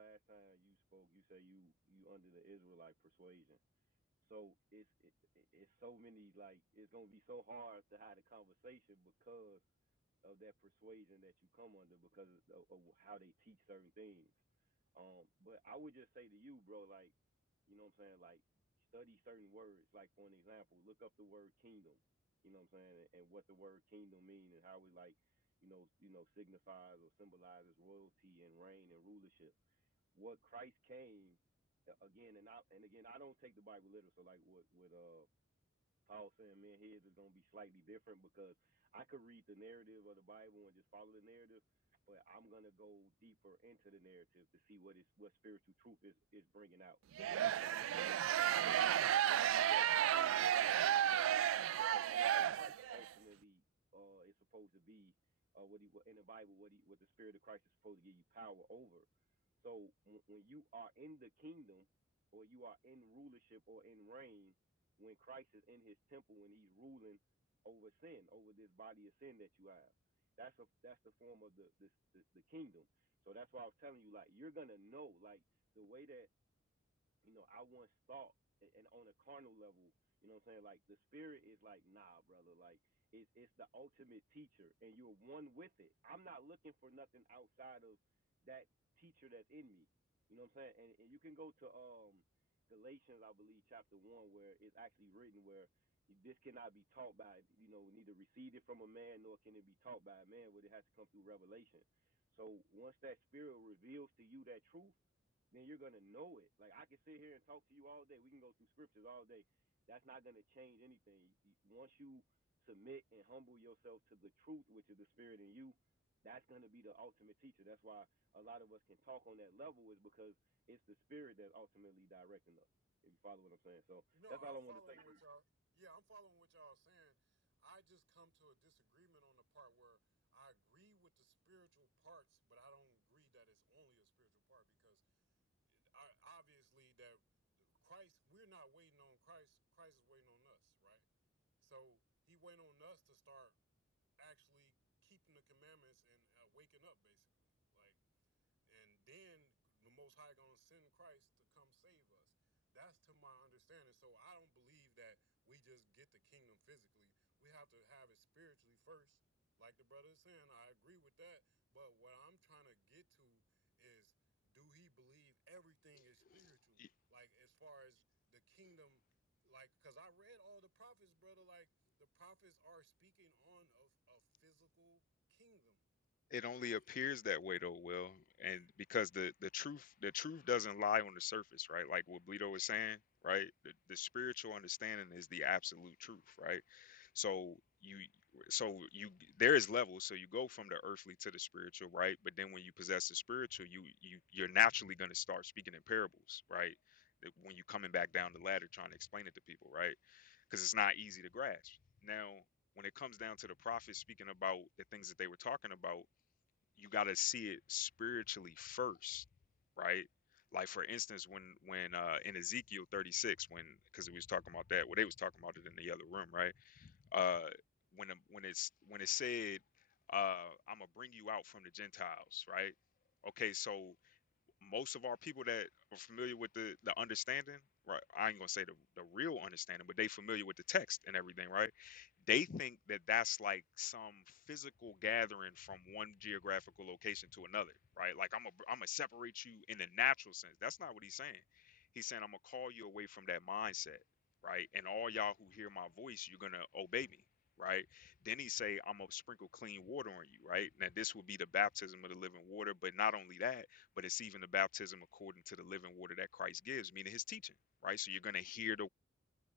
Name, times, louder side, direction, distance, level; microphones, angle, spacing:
voice 1, 0.0-3.6 4.3-4.9 5.4-9.6 10.2-14.3 14.9-17.1 17.7-18.4 18.9-22.0 22.4-25.1 25.6-29.5 30.2-31.4 31.9-35.3 36.1-41.6 42.1-47.0 47.6-48.8 49.5-51.1 51.9-53.6 53.9-55.1 55.5-59.0 59.6-61.8 62.3-64.5 65.0-67.2 67.6-69.9 70.4-72.9 73.3-75.4 75.8-76.3 77.2-78.3 78.6-79.9 80.2-82.8 83.1-88.0 88.5-88.7 89.0-89.8 90.3-92.2 92.7-95.7 96.1-101.8 102.3-104.9 105.5-109.4 109.9-112.2 112.6-115.7 116.2-118.1 118.3-120.3 120.7-122.7 123.0-124.0 124.3-125.2, right 3 dB, 40° right, 1.2 m, -57 dB
sound 1, 47.2-53.1, right 10 dB, 90° right, 0.3 m, -33 dB
voice 2, 124.1-125.4 125.7-130.0 130.3-135.0 135.7-137.2 137.6-141.0 141.6-142.0 142.3-143.5 144.2-144.7 145.0-147.9 148.7-152.3 152.7-159.2 159.6-163.4 163.8-164.1 164.4-166.8 167.1-169.0 169.4-171.7 172.0-175.0 175.3-175.9 176.5-176.7 178.4-178.7, right 3 dB, 65° right, 5.8 m, -63 dB
voice 3, 176.3-187.6 187.8-188.1 188.3-196.7 197.2-201.8 202.0-202.4 202.8-206.0 206.8-209.2 209.8-210.1 210.5-217.6 217.9-219.6 220.1-222.7 223.2-224.0 224.6-227.6 227.9-241.4 241.7-244.0 244.4-247.2 247.6-257.5 257.8-258.9, left 8 dB, 45° left, 0.3 m, -40 dB
head